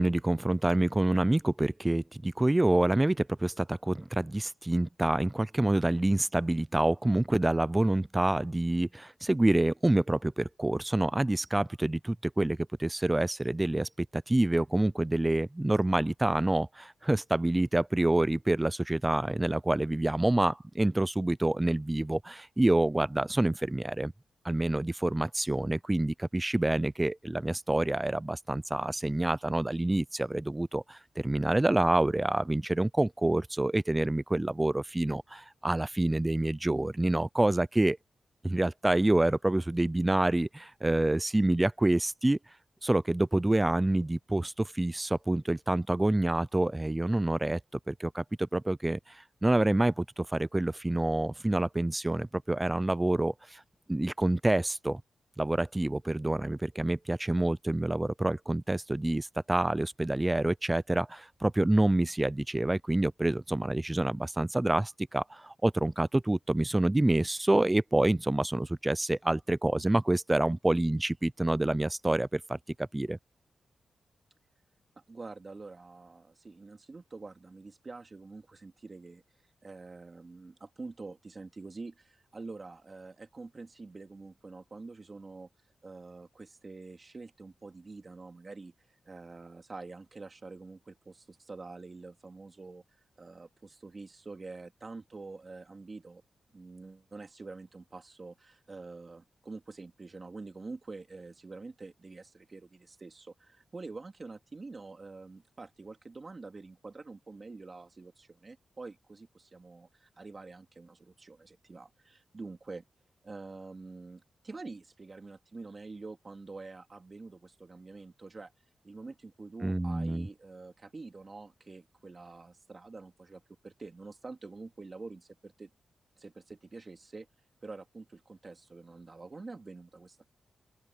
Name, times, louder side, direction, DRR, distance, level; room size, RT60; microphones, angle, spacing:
voice 1, 0.0-24.1 24.4-38.0 38.4-42.4 42.8-47.6 47.9-49.0 49.4-53.6 53.9-55.0 55.4-73.2 119.6-120.3, right 1 dB, 15° right, 0.4 m, -27 dB
voice 2, 75.1-79.2 79.6-85.5 85.8-92.8 93.2-96.2 96.5-112.8 113.2-118.5 118.8-125.7 126.2-127.3 127.6-130.2, right 3 dB, 30° right, 3.3 m, -46 dB
open air
wide cardioid pair, 120°, 0 cm